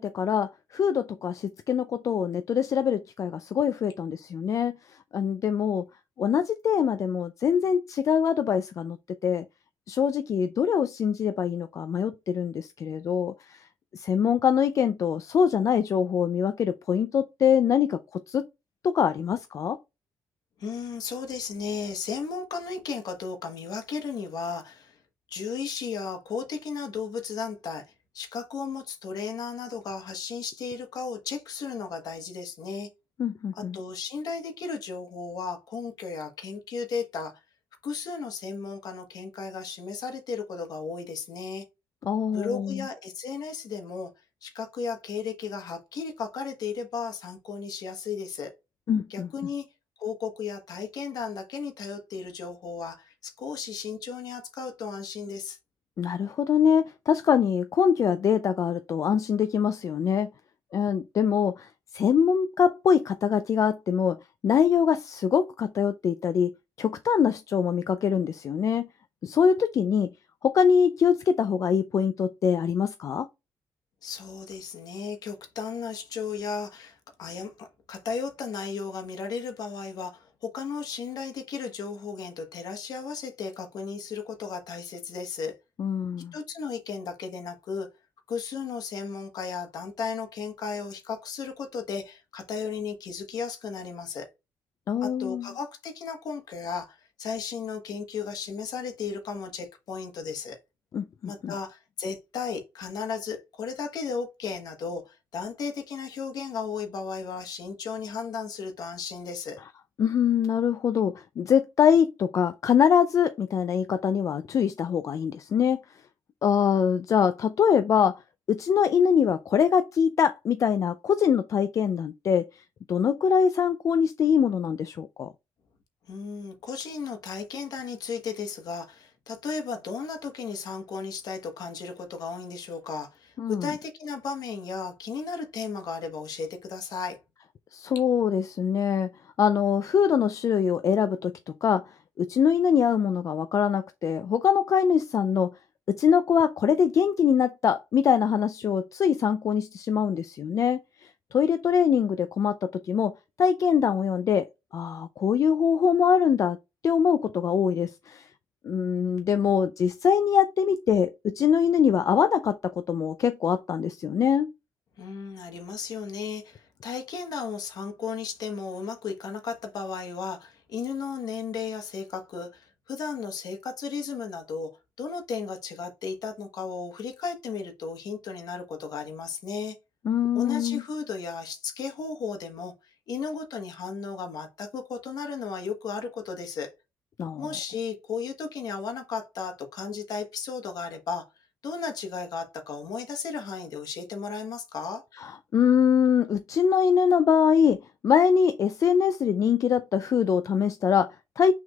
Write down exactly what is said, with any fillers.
ってからフードとかしつけのことをネットで調べる機会がすごい増えたんですよね。あのでも同じテーマでも全然違うアドバイスが載ってて、正直どれを信じればいいのか迷ってるんですけれど、専門家の意見とそうじゃない情報を見分けるポイントって何かコツとかありますか？うーん、そうですね。専門家の意見かどうか見分けるには、獣医師や公的な動物団体、資格を持つトレーナーなどが発信しているかをチェックするのが大事ですね。うんうんうん。あと、信頼できる情報は根拠や研究データ、複数の専門家の見解が示されていることが多いですね。あブログや あ。エスエヌエス でも資格や経歴がはっきり書かれていれば参考にしやすいです。うんうんうん。逆に広告や体験談だけに頼っている情報は少し慎重に扱うと安心です。なるほどね。確かに根拠やデータがあると安心できますよね。うん、でも、専門家っぽい肩書きがあっても、内容がすごく偏っていたり、極端な主張も見かけるんですよね。そういう時に、他に気をつけた方がいいポイントってありますか？そうですね。極端な主張やあや偏った内容が見られる場合は、他の信頼できる情報源と照らし合わせて確認することが大切です。うん。一つの意見だけでなく、複数の専門家や団体の見解を比較することで偏りに気づきやすくなります。ああ、あと、科学的な根拠や最新の研究が示されているかもチェックポイントです。うんうんうん。また、絶対、必ず、これだけで OK など、断定的な表現が多い場合は慎重に判断すると安心です。うーん、なるほど。絶対とか必ずみたいな言い方には注意した方がいいんですね。ああ、じゃあ、例えば、うちの犬にはこれが効いたみたいな個人の体験談って、どのくらい参考にしていいものなんでしょうか？うん、個人の体験談についてですが、例えばどんな時に参考にしたいと感じることが多いんでしょうか。具体うん。的な場面や気になるテーマがあれば教えてください。そうですね。あの、フードの種類を選ぶときとか、うちの犬に合うものがわからなくて、他の飼い主さんのうちの子はこれで元気になったみたいな話をつい参考にしてしまうんですよね。トイレトレーニングで困った時も体験談を読んで、ああ、こういう方法もあるんだって思うことが多いです。うーん、でも実際にやってみて、うちの犬には合わなかったことも結構あったんですよね。うん、ありますよね。体験談を参考にしてもうまくいかなかった場合は、犬の年齢や性格、普段の生活リズムなど、どの点が違っていたのかを振り返ってみるとヒントになることがありますね。うー同じん。フードやしつけ方法でも、犬ごとに反応が全く異なるのはよくあることです。あもあ。し、こういう時に合わなかったと感じたエピソードがあれば、どんな違いがあったか思い出せる範囲で教えてもらえますか？うーん、うちの犬の場合、前に エスエヌエス で人気だったフードを試したら、大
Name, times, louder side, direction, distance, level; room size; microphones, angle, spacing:
voice 1, 0.0-4.8 5.1-5.8 6.2-9.0 9.2-9.4 9.9-13.6 13.9-18.0 18.3-18.5 18.8-19.8 33.2-33.8 42.1-42.8 48.9-49.3 56.0-60.3 60.7-61.7 61.9-64.2 64.4-66.5 66.8-68.9 69.2-70.1 70.4-73.3 85.8-86.3 94.9-95.5 100.9-101.5 110.0-115.8 116.4-118.2 118.5-122.4 122.9-125.3 133.4-133.7 137.7-139.1 139.4-141.3 141.6-141.8 142.2-145.5 146.0-153.1 153.4-154.5 154.7-156.6 156.8-158.3 158.6-164.5 180.1-180.8 187.2-187.5 195.2-201.5, left 7 dB, 45° left, 0.3 m, -23 dB
voice 2, 20.6-25.0 25.3-27.8 28.1-32.9 33.5-37.3 37.8-41.6 42.3-44.1 44.4-48.5 49.1-49.7 50.0-55.6 74.0-85.5 86.3-87.9 88.3-94.3 95.0-100.6 101.2-109.6 126.1-137.2 165.0-174.7 175.0-179.8 180.3-182.7 183.1-186.7 187.4-191.2 191.6-195.0, left 5 dB, 65° left, 1.2 m, -35 dB
6.2 x 3.5 x 2.3 m
cardioid pair, 115°, 7 cm